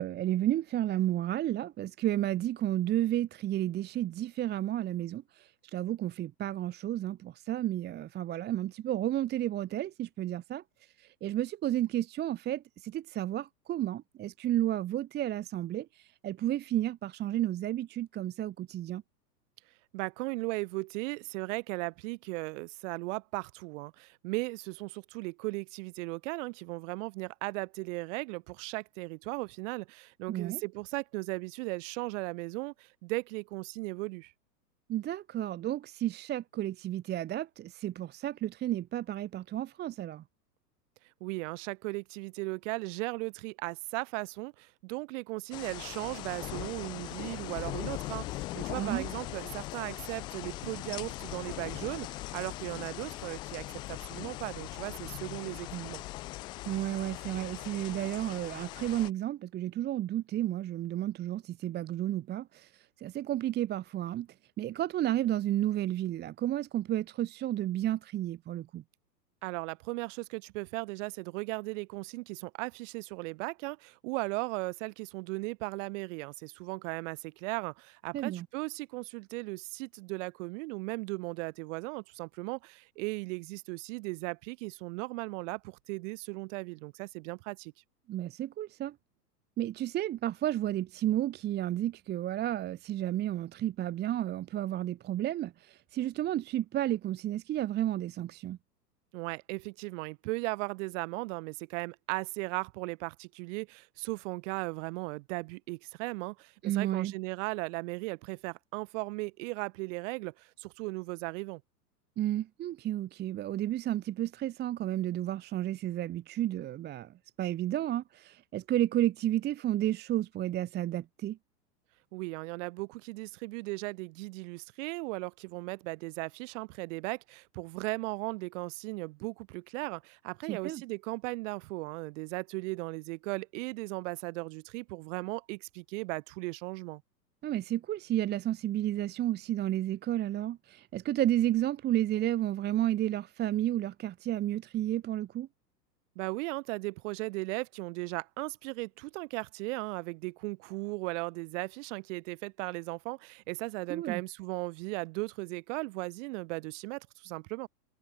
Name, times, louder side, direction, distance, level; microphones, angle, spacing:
voice 1, 0.0-10.6 11.0-19.0 30.3-30.6 34.9-40.2 48.7-49.0 55.7-55.9 56.7-64.3 64.6-68.8 78.1-78.5 88.1-88.9 89.6-98.6 106.6-107.1 112.2-117.1 117.4-121.4 130.5-130.8 137.4-145.5 153.9-154.2, right 13 dB, 20° right, 1.0 m, -32 dB
voice 2, 19.9-34.3 41.2-56.0 69.4-87.7 99.1-111.6 122.1-137.0 146.2-157.7, right 26 dB, 45° right, 4.2 m, -37 dB
sound 1, 45.5-59.1, left 18 dB, 10° left, 0.3 m, -40 dB
hypercardioid pair, 110°, 50 cm